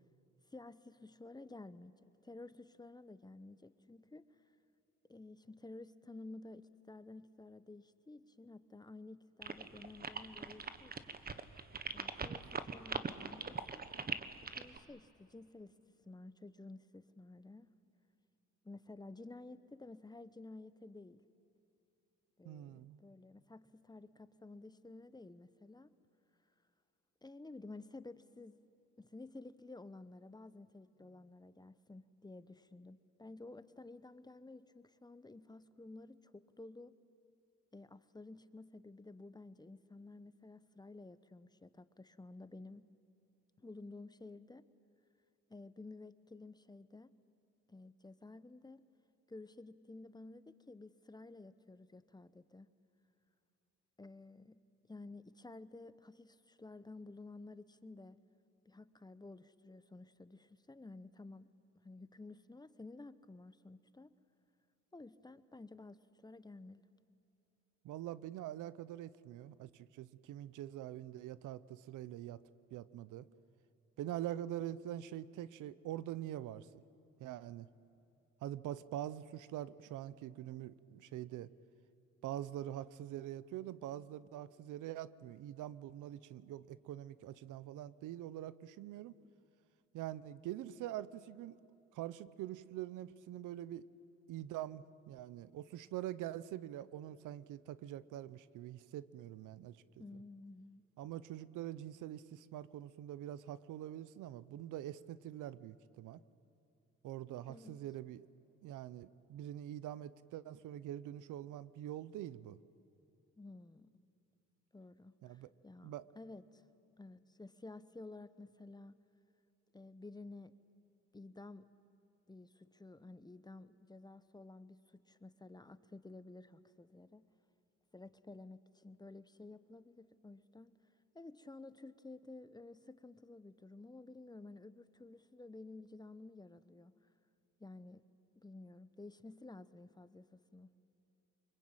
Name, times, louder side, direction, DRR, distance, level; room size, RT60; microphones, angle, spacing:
voice 1, 0.5-4.3 5.1-11.2 11.9-13.9 14.6-15.7 16.0-17.7 18.6-21.2 22.4-25.9 27.2-28.6 29.0-36.9 37.7-42.9 43.6-44.7 45.5-47.1 47.7-48.9 49.3-52.7 54.0-58.2 58.6-61.5 61.8-64.1 64.9-66.8 100.0-100.8 107.5-107.8 113.4-114.0 114.7-116.6 117.0-119.0 119.7-120.5 121.1-121.7 122.3-127.3 127.9-130.7 131.1-136.9 137.6-138.0 138.4-140.7, left 2 dB, 15° left, 14 dB, 0.9 m, -53 dB
sound 1, 9.4-14.8, right 5 dB, 30° right, 1.3 m, -41 dB
voice 2, 22.4-23.0 67.8-72.4 72.7-73.3 74.0-76.7 77.2-77.7 78.4-81.5 82.2-89.1 89.9-91.6 91.9-93.8 94.3-99.8 101.0-106.2 107.0-108.3 108.6-112.6 115.2-115.5 115.8-116.1, right 12 dB, 85° right, 17 dB, 0.8 m, -44 dB
25.0 x 22.5 x 9.0 m, 2.9 s
cardioid pair, 90°, 30 cm